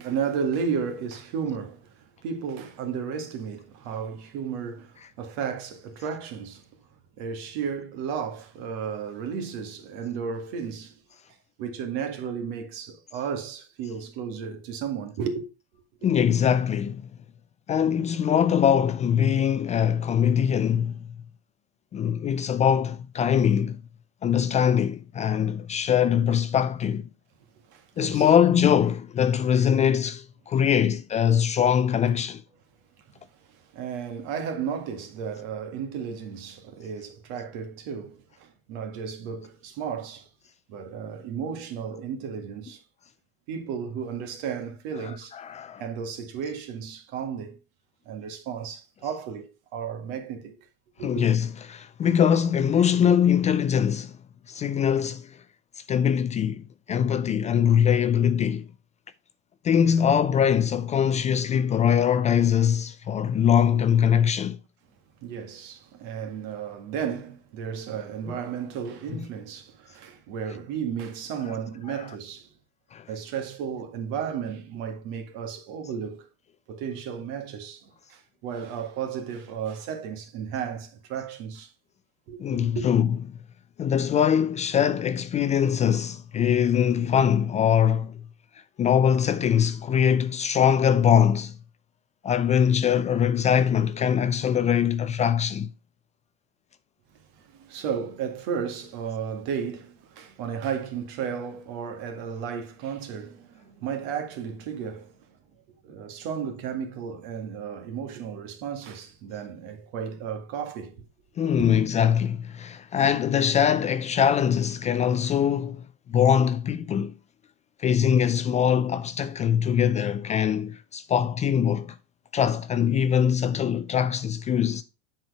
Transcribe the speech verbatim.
Another layer is humor. People underestimate how humor affects attractions. A sheer laugh uh, releases endorphins, which naturally makes us feel closer to someone. Exactly. And it's not about being a comedian, mm, it's about timing, understanding, and shared perspective. A small joke that resonates creates a strong connection. And I have noticed that uh, intelligence is attractive too, not just book smarts, but uh, emotional intelligence. People who understand feelings, handle situations calmly, and respond thoughtfully are magnetic. Yes, because emotional intelligence signals stability, empathy, and reliability. Things our brain subconsciously prioritizes for long term connection. Yes, and uh, then there's uh, environmental influence where we meet someone matters. A stressful environment might make us overlook potential matches, while our positive uh, settings enhance attractions. Mm, true. And that's why shared experiences in fun or novel settings create stronger bonds. Adventure or excitement can accelerate attraction. So, at first, a date on a hiking trail or at a live concert might actually trigger uh, stronger chemical and uh, emotional responses than a quiet uh, coffee. Hmm, exactly. And the shared ex- challenges can also bond people. Facing a small obstacle together can spark teamwork, trust, and even subtle attraction cues.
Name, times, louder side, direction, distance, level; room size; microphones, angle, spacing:
voice 1, 0.0-6.7 7.2-11.0 11.6-15.5 16.0-16.1 27.7-28.3 33.4-40.3 40.7-42.8 43.5-45.4 45.8-47.6 48.1-50.6 51.0-51.2 65.2-72.5 73.1-76.3 76.7-81.7 82.3-82.9 97.3-105.2 105.8-111.1 111.6-111.8, right 7 dB, 60° right, 1.9 m, -33 dB
voice 2, 16.0-17.1 17.7-21.0 21.9-23.8 24.2-27.1 28.0-32.4 45.0-45.8 51.0-54.1 54.5-55.3 55.9-58.7 59.6-64.6 72.9-73.0 82.4-83.2 83.8-88.2 88.8-91.6 92.2-95.7 111.4-117.1 117.8-121.9 122.3-124.8, left 8 dB, 20° left, 0.4 m, -22 dB
7.6 x 4.6 x 4.7 m
supercardioid pair, 115°, 32 cm